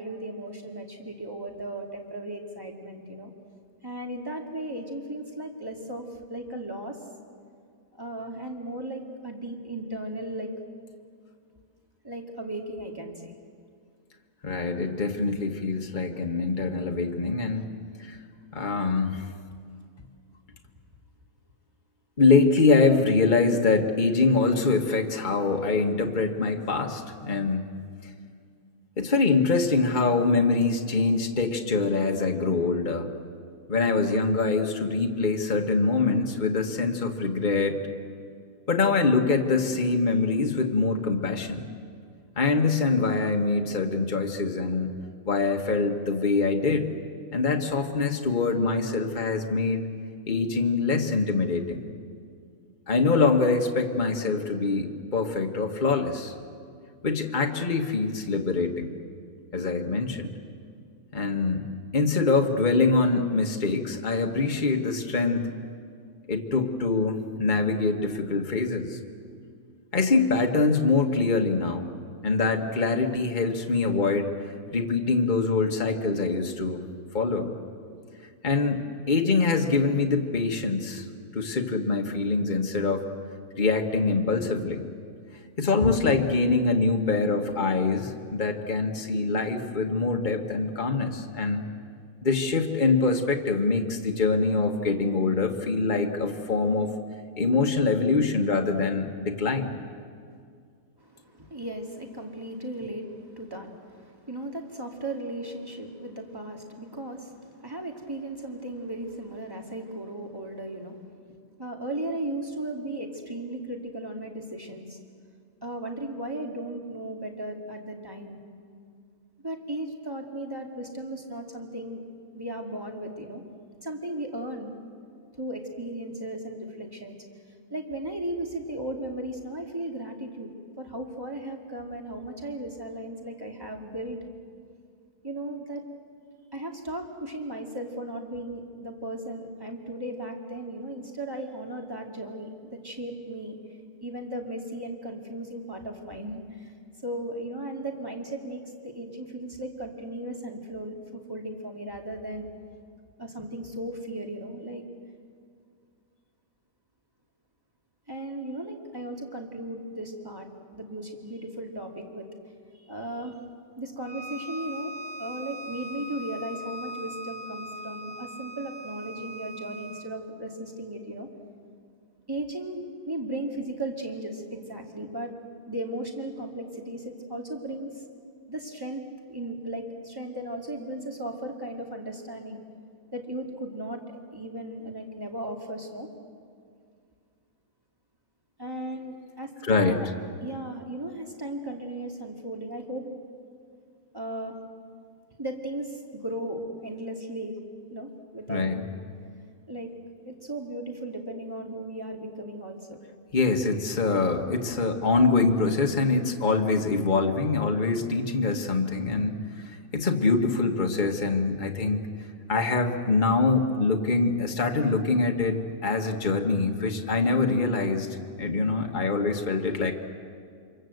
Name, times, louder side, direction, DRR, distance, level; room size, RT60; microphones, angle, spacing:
voice 1, 0.0-3.3 3.8-7.0 7.9-10.5 12.0-13.3 101.0-111.0 111.3-115.0 115.6-118.4 119.4-122.0 122.3-123.4 123.8-124.7 125.4-127.2 127.7-130.5 130.8-134.3 135.2-135.9 136.5-143.6 144.0-146.7 147.0-152.5 153.2-154.8 158.1-162.3 162.9-163.4 163.8-171.3 172.3-175.3 175.7-178.0 178.5-182.6 183.1-186.1 188.6-189.5 189.8-190.1 190.4-193.1 194.1-194.6 195.4-197.6 197.9-198.7 199.7-199.9 200.2-203.0, right 1 dB, 15° right, 2 dB, 2.6 m, -36 dB
voice 2, 14.4-17.7 18.0-18.2 18.5-19.2 22.2-27.7 29.0-33.1 33.7-37.8 38.7-41.6 42.4-44.9 45.2-46.9 47.3-49.9 50.3-51.9 52.9-56.3 57.0-58.9 59.5-60.3 61.1-61.6 61.9-65.5 66.3-69.0 69.9-71.9 72.2-74.3 74.7-76.8 77.1-77.5 78.4-81.0 81.3-83.0 83.6-84.8 85.6-91.6 92.2-96.9 97.4-99.7 189.6-190.0 198.5-198.8 203.3-212.1 212.5-218.1 218.4-219.9, left 3 dB, 30° left, 3 dB, 1.7 m, -24 dB
Bowed string instrument, 164.0-170.1, equal, 5° left, 2.0 m, -40 dB
27.5 x 25.5 x 7.9 m, 2.2 s
omnidirectional pair, 1.6 m